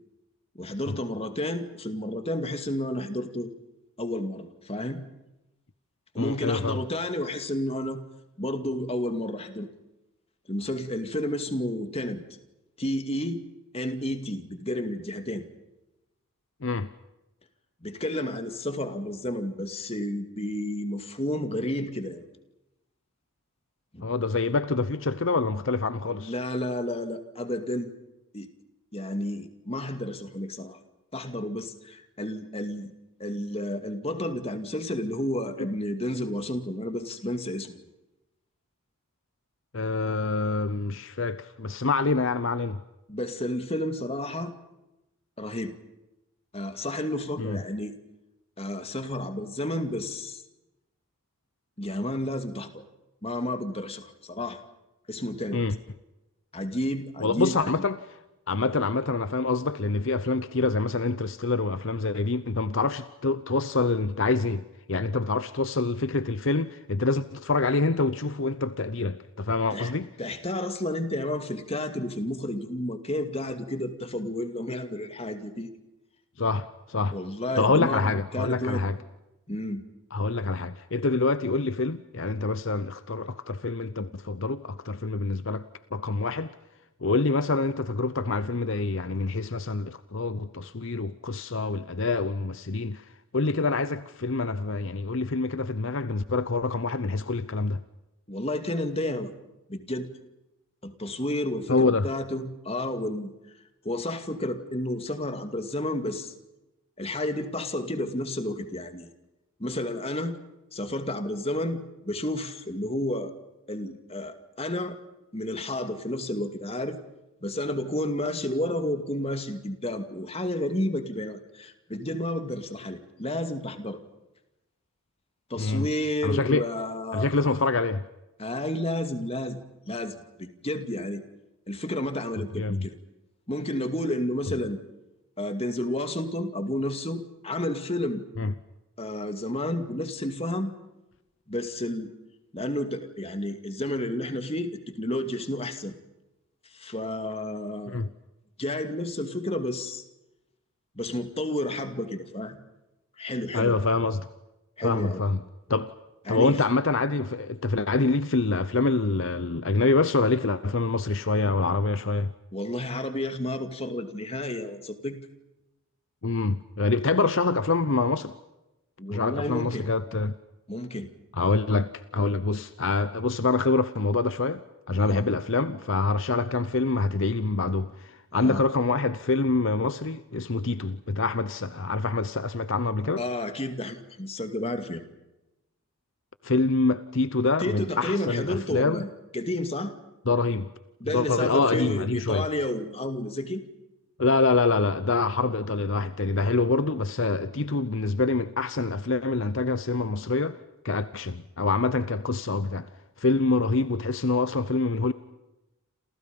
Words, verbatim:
وحضرته مرتين، في المرتين بحس انه انا حضرته اول مره، فاهم؟ ممكن اوكي احضره فاهم. تاني واحس انه انا برضو اول مره حضرته. المسلسل الفيلم اسمه تنت، تي اي ان اي تي، بتقرب من الجهتين. امم بيتكلم عن السفر عبر الزمن بس بمفهوم غريب كده يعني. اه ده زي باك تو ذا فيوتشر كده ولا مختلف عنه خالص؟ لا لا لا لا ابدا، يعني ما حقدر اشرحه لك صراحه، تحضره بس. ال ال ال البطل بتاع المسلسل اللي هو ابن دنزل واشنطن، انا بس بنسى اسمه. آه مش فاكر، بس ما علينا يعني، ما علينا. بس الفيلم صراحه رهيب. آه صح انه فق امم يعني، آه سفر عبر الزمن بس. يا مان لازم تحضر، ما ما بقدر اشرح بصراحه. اسمه تنت. امم عجيب والله بص، عجيب عامة عجيب. عامة عامة أنا فاهم قصدك، لأن في أفلام كتيرة زي مثلا انترستيلر وأفلام زي دي أنت ما بتعرفش ت- توصل أنت عايز إيه، يعني أنت ما بتعرفش توصل فكرة الفيلم، أنت لازم تتفرج عليه أنت وتشوفه وأنت بتقديرك، أنت فاهم قصدي؟ تح- تحتار اصلا انت يا مان في الكاتب وفي المخرج، هم كيف قعدوا كده اتفقوا انهم يعملوا الحاجه دي. صح صح. طب والله هقول لك على حاجة، دماغهم هقول كانت لك على وين. حاجة امم هقول لك على حاجة أنت دلوقتي قول لي فيلم، يعني أنت مثلا اختار أكتر فيلم أنت بتفضله، أكتر فيلم بالنسبة لك رقم واحد، وقول لي مثلا أنت تجربتك مع الفيلم ده إيه، يعني من حيث مثلا الإخراج والتصوير والقصة والأداء والممثلين. قول لي كده، أنا عايزك فيلم، أنا ف- يعني قول لي فيلم كده في دماغك بالنسبة لك هو رقم واحد من حيث كل الكلام ده. والله تنن ده يا مان بجد، التصوير والفكره هو ده. بتاعته اه وال... هو صح فكره انه سفر عبر الزمن، بس الحاجه دي بتحصل كده في نفس الوقت يعني. مثلا انا سافرت عبر الزمن، بشوف اللي هو ال... آه انا من الحاضر في نفس الوقت، عارف؟ بس انا بكون ماشي لورا وهو بكون ماشي لقدام، وحاجه غريبه كده يعني. بجد ما بقدر اشرحها لك، لازم تحضر. امم أنا تصوير شكلي أنا شكلي لازم آه أتفرج عليه. هاي لازم لازم لازم بجد يعني. الفكرة ما اتعملت قبل جامد. كده. ممكن نقول انه مثلا آه، دينزل واشنطن ابوه نفسه عمل فيلم امم آه، زمان بنفس الفهم. بس ال... لانه ت- يعني الزمن اللي نحن فيه التكنولوجيا شنو احسن، ف امم جايب نفس الفكرة بس بس متطورة حبة كده، فاهم؟ حلو حلو. أيوه فاهم قصدك. حلو فاهمك يعني. فاهمك. طب طب هو أنت عنيف. عامة عادي في... أنت في العادي ليك في الأفلام ال- الأجنبي بس، ولا ليك في الأفلام المصري شوية والعربية شوية؟ والله عربي يا اخي ما بتفرج نهائي يا ما تصدق. امم غريب، تحب ارشح لك افلام مصري؟ ارشح لك والله افلام مصري ممكن. كده. ممكن. هقول لك هقول لك بص ع- بص بقى، انا خبره في الموضوع ده شويه عشان انا بحب اها. الافلام، فهرشح لك كام فيلم هتدعي لي من بعده. عندك اها. رقم واحد فيلم مصري اسمه تيتو بتاع احمد السقا، عارف احمد السقا؟ سمعت عنه قبل كده؟ اه اكيد، ده احمد أحمد السقا بعرف يعني. فيلم تيتو ده تيتو من تقريبا احسن حضرته الافلام. والله، قديم صح؟ ده رهيب. ده ده اللي رهيب، سافر اه قديم في قديم شويه. ايطاليا ومعاه منى زكي. لا لا لا لا لا، ده حرب ايطاليا، ده واحد تاني، ده حلو برضو، بس تيتو بالنسبه لي من احسن الافلام اللي انتجها السينما المصريه، كاكشن او عامه كقصه او بتاع. فيلم رهيب وتحس ان هو اصلا فيلم من هوليوود.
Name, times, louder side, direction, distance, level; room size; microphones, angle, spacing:
voice 1, 0.5-3.5 4.0-5.0 6.1-8.0 8.4-9.7 10.5-12.2 12.8-13.4 13.7-15.5 17.8-22.3 23.9-24.1 26.2-27.9 28.3-28.5 28.9-30.8 31.1-32.9 33.2-37.8 43.1-44.5 45.4-45.7 46.5-48.0 48.6-50.4 51.8-52.8 53.2-54.6 55.1-55.6 56.5-57.7 69.7-69.9 70.2-75.7 77.1-78.8 79.5-79.8 98.3-99.3 99.7-100.1 100.8-103.3 103.8-106.3 107.0-109.1 109.6-110.4 110.7-113.3 113.7-115.0 115.3-117.0 117.4-124.0 125.5-127.6 128.4-129.6 129.9-131.2 131.7-132.9 133.5-134.8 135.4-138.2 139.0-140.7 141.5-142.1 142.5-145.9 146.7-148.0 148.6-150.0 151.0-152.6 153.2-153.7 154.8-155.2 156.3-156.6 162.5-165.2 169.0-169.9 170.7-171.1 175.0-175.3 178.4-178.6 183.2-185.0 187.6-189.1 189.3-189.9 191.0-193.6, left 1 dB, 25° left, 2.4 m, -31 dB
voice 2, 6.2-6.8 16.6-16.9 24.0-26.3 35.6-35.7 39.7-42.8 47.4-47.6 55.5-55.8 57.2-58.0 58.5-64.6 64.9-70.1 76.4-77.2 77.6-79.0 80.1-85.6 85.9-86.5 87.0-97.8 101.7-102.1 125.6-125.9 126.2-126.6 127.1-128.1 132.6-132.9 138.4-138.5 147.9-148.1 153.5-154.3 154.8-155.4 155.7-155.9 156.3-162.3 166.2-168.3 169.1-170.3 171.3-174.6 174.9-183.2 186.4-189.0 190.3-190.7 191.1-192.4 194.2-200.6 200.8-202.9 203.2-205.1, left 3 dB, 60° left, 0.8 m, -26 dB
29.0 x 28.0 x 5.4 m
head